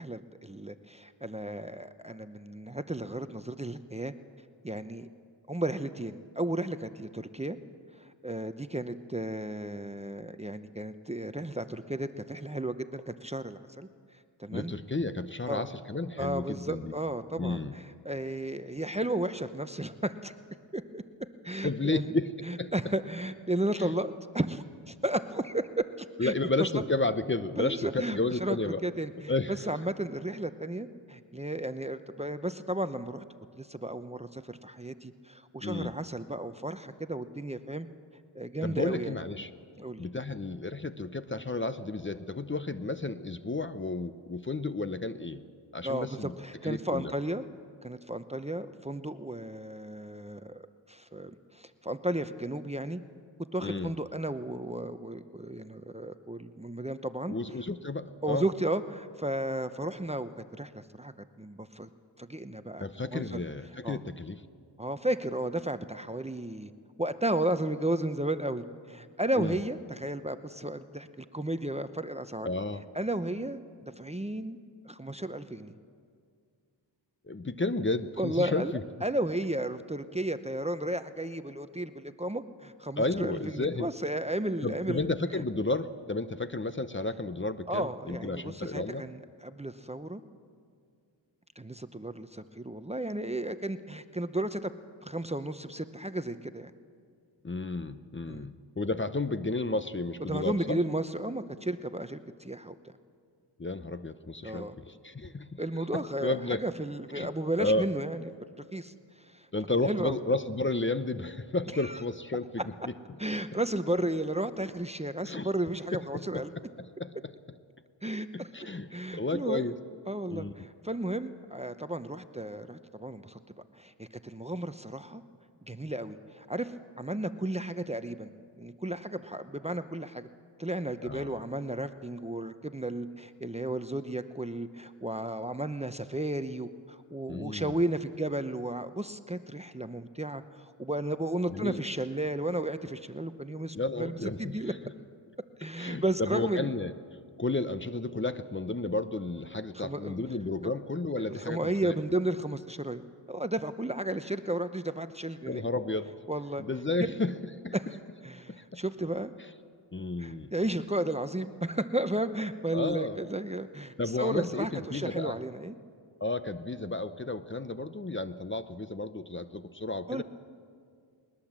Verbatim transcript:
فعلًا ال أنا أنا من النوعيات اللي غيّرت نظرتي للحياة، يعني هُم رحلتين، أول رحلة كانت لتركيا، آآ دي كانت يعني كانت الرحلة بتاعة تركيا ديّة كانت رحلة حلوة جدًا، كانت في شهر العسل تمام، لتركيا، كانت في شهر آه، عسل كمان! آه حلو جدًا بالضبط، دي. آه طبعًا، إمم. آآ هي حلوة ووحشة في نفس الوقت. طب ليه؟ لإن لإن أنا طلّقت. لأ يبقى بلاش اتفصلت، تركيا بعد كده، بلاش فمش تركيا في الجوازة مش هاروح التانية بقى. تركيا تاني، أيوه. بس عامةً الرحلة التانية اللي هي يعني ب بس طبعًا لمّا رُحت كنت لسه بقى أول مرّة أسافر في حياتي، وشهر إمم. عسل بقى وفرحة كده والدنيا فاهم، آآ طب جامدة باقول أوي لك إيه يعني. معلش، قُل لي. بتاع ال رحلة تركيا بتاع شهر العسل دي بالذات، أنت كنت واخد مثلًا أسبوع و وفندق والّا كان إيه؟ عشان آه بس بالضبط، كانت التكاليف في كلّها. أنطاليا، كانت في أنطاليا فندق و في في أنطاليا في الجنوب يعني، كنت واخد إمم. فندق أنا و و ويعني وال والمدام طبعًا، وز وزوجتك بقى، آه. وزوجتي آه، ف فرُحنا وكانت الرحلة الصراحة كانت مف اتفاجئنا بقى طب فاكر بمنظر فاكر آه، التكاليف؟ آه فاكر آه، دافع بتاع حوالي وقتها والله العظيم متجوّز من زمان أوي، أنا إمم. وهي تخيّل بقى بُص بقى الضحك الكوميديا بقى فرق الأسعار، آه. أنا وهي دافعين خمستاشر ألف جنيه. بتتكلم جَد! والله خمستاشر ألف أل جنيه! أنا وهي تركيا طيران رايح جاي بالأوتيل بالإقامة خمستاشر أيوه ألف جنيه، إزاي؟ بُص أيام ال طب أيام طب ال أنت فاكر بالدولار؟ طب أنت فاكر مثلًا سعرها كان بالدولار بكام؟ آه، يمكن يعني عشان بُص فرق ساعتها العملة؟ كان قبل الثورة كان لسه الدولار لسه بخير والله يعني إيه كان كان الدولار ساعتها بخمسة ونص بستة حاجة زي كده يعني. إمم، إمم، إمم. ودفعتهم بالجنيه المصري مش بدولار ودفعتهم صح؟ بالجنيه المصري، آه ما كانت شركة بقى شركة سياحة وبتاع. يا نهار أبيض! خمستاشر ألف آه، جنيه الموضوع خ مبلغ حاجة في ال في أبو بلاش آه. منه يعني في الرخيص، ده أنت فكان رُحت حلو راس أوي. راس البر الأيام دي ب بأكتر من خمستاشر ألف جنيه. راس البر إيه! أنا رُحت آخر الشارع، راس البر ما فيش حاجة بخمستاشر ألف. والله المهم كويس. آه والله، إمم. فالمهم آآ طبعًا رُحت رُحت طبعًا وانبسطت بقى، هي كانت المغامرة الصراحة جميلة أوي، عارف عملنا كل حاجة تقريبًا، يعني كل حاجة بح بمعنى كل حاجة، طلعنا الجبال آه. وعملنا rafting وركبنا ال اللي هو الزودياك وال و وعملنا سفاري و إمم. وشوينا في الجبل و بُص كانت رحلة ممتعة وبن ونطينا في جميل. الشلال وأنا وقعت في الشلال وكان يوم يا أسود نهار بقى أبيض! بستين نيلة. بس طب هو رغم ال كان كل الأنشطة دي كلّها كانت من ضمن برضه الحجز بتاع خم من ضمن الprogram كلّه والّا دي حاجات الخم هي من مختلفة؟ ضمن الخمستاشراية هو دافع كل حاجة للشركة وما رُحتش دفعت شيلين يا جنيه نهار أبيض! والله ده إزاي؟ جِبت شُفت بقى؟ إمم. يعيش القائد العظيم فاهم؟ فال آه. طب الثورة وعملت إيه الصراحة في كانت وشّها الفيزا حلو بقى؟ علينا إيه؟ آه، كانت فيزا بقى وكده والكلام ده برضه، يعني طلّعتوا فيزا برضه وطلعت لكم بسرعة وكده؟ كل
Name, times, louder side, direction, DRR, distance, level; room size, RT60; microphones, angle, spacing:
voice 1, 0.0-4.1 4.6-5.1 5.5-7.6 8.0-13.9 14.4-14.7 15.5-15.6 16.2-20.3 20.7-21.0 21.4-22.2 22.4-26.3 26.7-26.9 27.6-33.2 33.6-37.9 38.3-39.1 39.8-40.0 45.8-47.4 47.8-53.0 53.5-57.3 58.2-61.1 61.4-61.9 62.2-62.9 63.1-63.4 63.8-64.0 64.8-66.7 67.0-72.5 72.9-74.6 74.8-75.7 78.2-78.7 79.0-85.1 87.7-90.2 91.6-94.7 95.0-96.7 98.3-98.5 100.3-102.7 104.4-104.7 105.6-108.2 108.7-108.9 109.3-109.5 109.8-110.2 111.7-112.0 113.2-116.5 118.0-118.5 118.9-119.7 120.1-123.4 123.7-125.2 125.6-126.7 127.0-128.3 128.6-130.3 130.6-144.7 145.6-146.7 149.7-150.2 150.6-150.7 151.3-153.0 153.3-155.6 156.3-156.6 157.0-157.1 157.7-158.0 158.2-159.3 160.2-165.8 170.1-170.2, right 1 dB, 15° right, 11 dB, 0.8 m, -34 dB
voice 2, 14.5-16.9 17.4-17.7 21.6-22.3 22.6-22.7 23.8-23.9 26.2-28.8 29.2-29.6 35.6-36.0 38.6-39.5 40.0-45.4 45.7-46.3 46.6-47.1 53.6-53.9 57.3-58.4 62.8-64.4 69.4-69.6 72.4-72.8 77.3-78.8 83.0-83.9 84.6-89.0 97.4-100.8 103.6-105.6 105.9-106.6 107.1-107.3 107.6-107.9 109.5-112.6 115.2-115.5 116.1-116.4 116.8-117.1 118.3-119.7 120.3-120.5 131.0-131.4 137.3-137.8 141.5-141.8 143.7-144.8 145.8-146.9 147.4-152.2 155.5-156.1 156.6-157.4 157.6-157.7 158.5-158.8 159.9-160.5 162.7-163.2 164.0-165.4 166.2-170.2, left 2 dB, 25° left, 12 dB, 0.8 m, -32 dB
20.5 x 20.0 x 7.5 m, 2.1 s
cardioid pair, 55°, 46 cm